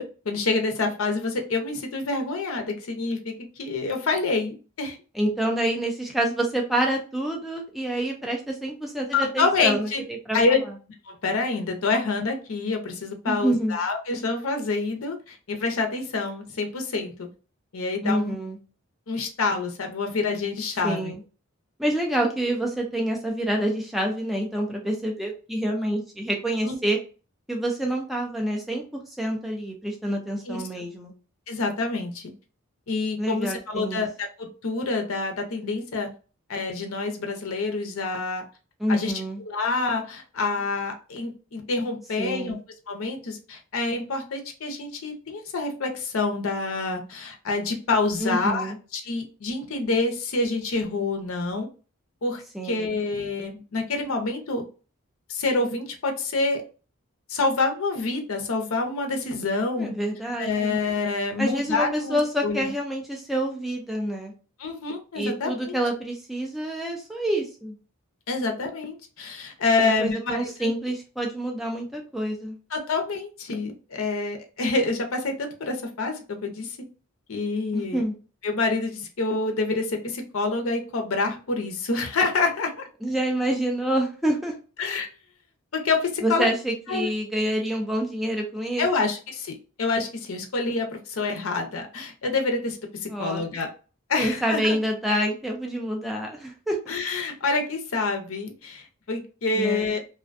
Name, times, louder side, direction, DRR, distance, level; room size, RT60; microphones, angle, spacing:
voice 1, 0.0-5.0 9.1-10.0 10.3-10.6 11.1-17.3 17.7-18.3 19.1-21.1 26.6-26.8 30.5-30.6 31.5-32.3 32.9-36.1 36.5-38.4 38.9-39.1 39.4-42.6 42.9-51.7 52.2-54.6 55.3-56.6 57.3-59.9 60.4-62.7 64.6-65.8 68.3-70.7 72.7-76.8 77.3-78.0 78.4-82.9 84.8-85.1 85.7-86.5 86.9-87.1 88.8-93.7 94.1-94.8 96.9-100.0, left 3 dB, 75° left, 4 dB, 0.6 m, -27 dB
voice 2, 5.1-9.9 10.3-10.4 13.3-13.8 18.0-18.6 20.8-21.2 21.8-27.0 27.5-31.1 33.2-34.0 38.8-39.4 42.2-42.6 48.2-48.8 52.5-53.0 59.8-60.8 61.4-64.3 65.2-67.8 69.8-72.6 77.7-78.1 83.0-84.6 86.2-88.8 93.1-93.4 94.2-96.8 99.6-99.9, right 1 dB, ahead, 0 dB, 0.3 m, -27 dB
2.5 x 2.1 x 2.4 m, 0.36 s
head